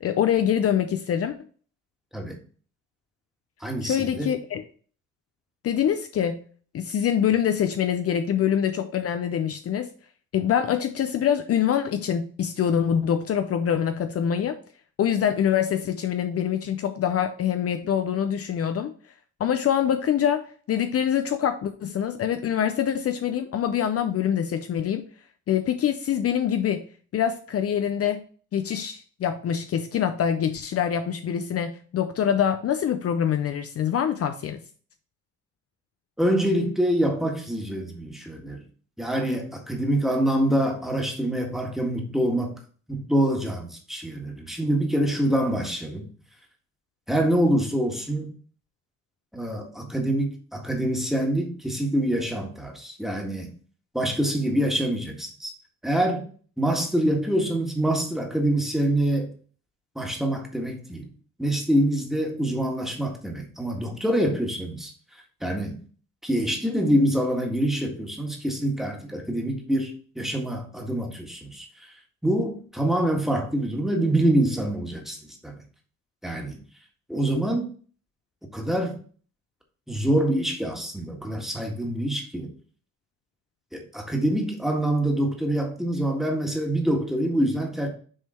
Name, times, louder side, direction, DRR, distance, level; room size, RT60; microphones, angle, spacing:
voice 1, 0.0-1.4 3.8-4.6 5.6-6.4 6.7-9.9 10.3-14.6 15.0-18.9 19.4-25.0 25.5-26.9 27.1-28.2 28.5-34.6, left 9 dB, 50° left, 9 dB, 0.6 m, -25 dB
voice 2, 3.6-4.3 36.2-38.6 39.0-42.6 42.9-46.1 47.1-48.3 49.3-53.5 53.9-55.5 55.8-56.2 56.6-59.3 59.9-61.1 61.4-64.9 65.4-65.8 66.2-71.9 72.2-75.6 76.2-76.6 77.1-77.7 78.5-79.0 79.9-82.5 83.7-87.9, right 1 dB, ahead, 1 dB, 1.7 m, -25 dB
6.4 x 3.6 x 4.3 m, 0.43 s
cardioid pair, 90°, 30 cm